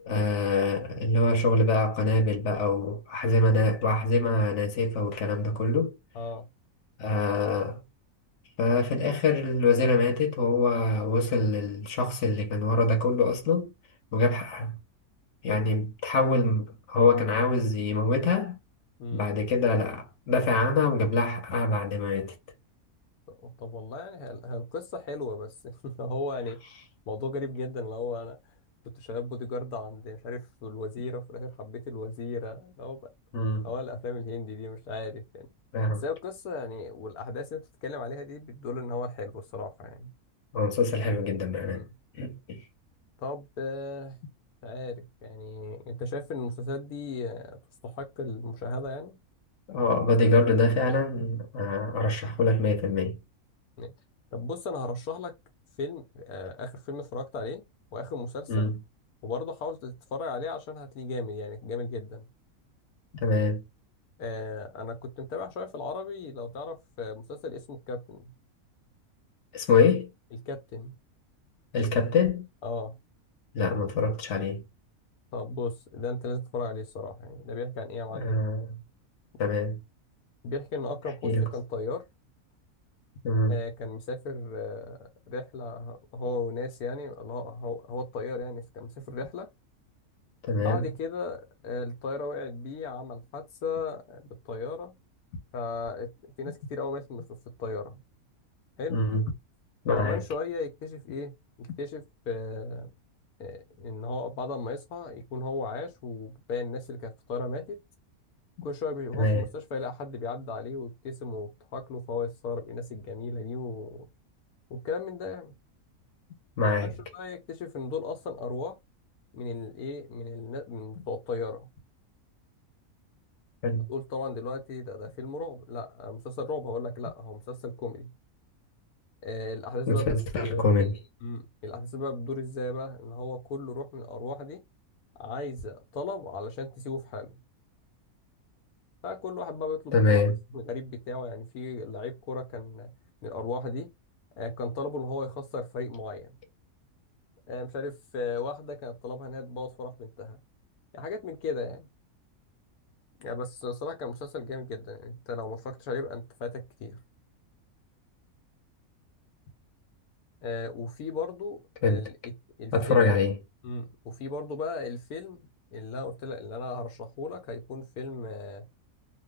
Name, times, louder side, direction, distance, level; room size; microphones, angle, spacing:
voice 1, 0.0-6.0 7.0-7.8 8.6-13.7 14.1-14.8 15.4-18.6 19.1-22.3 33.3-33.7 35.7-36.0 40.5-41.8 42.2-42.6 49.7-53.2 58.5-58.7 63.2-63.6 69.5-70.1 71.7-72.5 73.5-74.6 78.1-78.8 79.4-79.8 81.2-81.5 83.2-83.6 90.5-90.9 98.9-99.3 99.8-100.2 109.1-109.5 116.6-116.9 123.6-123.9 129.9-131.0 139.9-140.4 161.8-162.0 162.7-163.4, left 3 dB, 55° left, 1.1 m, -25 dB
voice 2, 6.1-6.5 19.0-19.3 23.4-26.6 27.1-28.4 28.9-33.0 33.6-35.5 36.0-40.1 41.6-41.9 43.2-44.2 44.6-49.2 53.8-53.9 54.3-55.3 55.8-57.6 57.9-58.7 59.2-62.3 64.2-68.3 70.5-71.0 72.6-73.0 75.3-78.4 80.4-82.1 83.5-89.5 90.6-95.0 95.5-96.1 96.4-98.0 98.8-99.0 100.0-101.3 101.6-102.9 103.4-107.8 108.6-114.1 114.7-115.5 116.8-118.8 119.3-121.7 123.9-128.1 129.2-130.1 131.2-134.6 135.2-137.4 139.0-142.9 143.2-143.9 144.4-146.4 147.5-150.4 150.9-151.9 153.2-157.0 160.4-162.3 162.6-163.1 163.6-165.5 165.7-168.7, left 3 dB, 85° left, 1.1 m, -36 dB
2.5 x 2.3 x 3.4 m
omnidirectional pair, 1.6 m